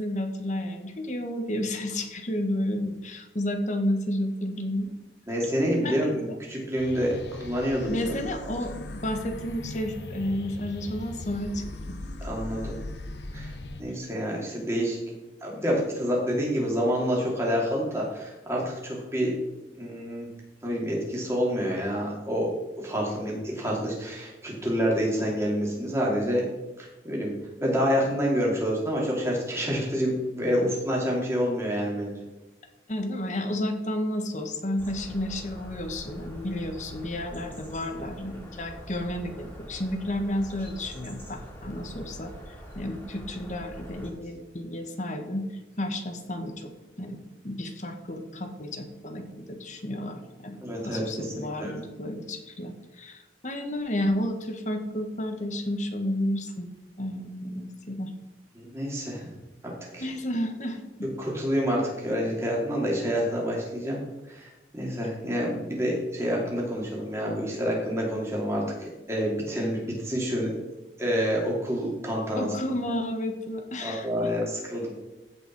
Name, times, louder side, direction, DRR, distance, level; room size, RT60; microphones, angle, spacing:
voice 1, 0.0-4.9 5.8-6.1 7.9-12.0 32.9-41.2 41.6-45.4 45.8-46.7 47.0-47.2 47.4-56.7 57.0-58.1 60.0-60.8 72.3-74.3, left 1 dB, 40° left, 5 dB, 1.4 m, -31 dB
voice 2, 5.3-7.9 12.2-12.8 13.3-13.5 13.8-15.0 15.4-19.3 19.8-20.3 20.6-22.5 22.8-26.5 26.8-27.3 27.6-32.2 50.6-51.3 51.6-51.7 58.5-59.3 59.6-60.1 61.2-64.0 64.3-70.5 71.0-72.5 73.8-74.9, equal, 15° right, -3 dB, 2.7 m, -28 dB
sound 1, 6.8-13.8, left 2 dB, 65° left, 0.9 m, -39 dB
sound 2, 34.8-44.1, equal, 10° left, 2.8 m, -44 dB
15.5 x 5.3 x 4.7 m, 1.1 s
head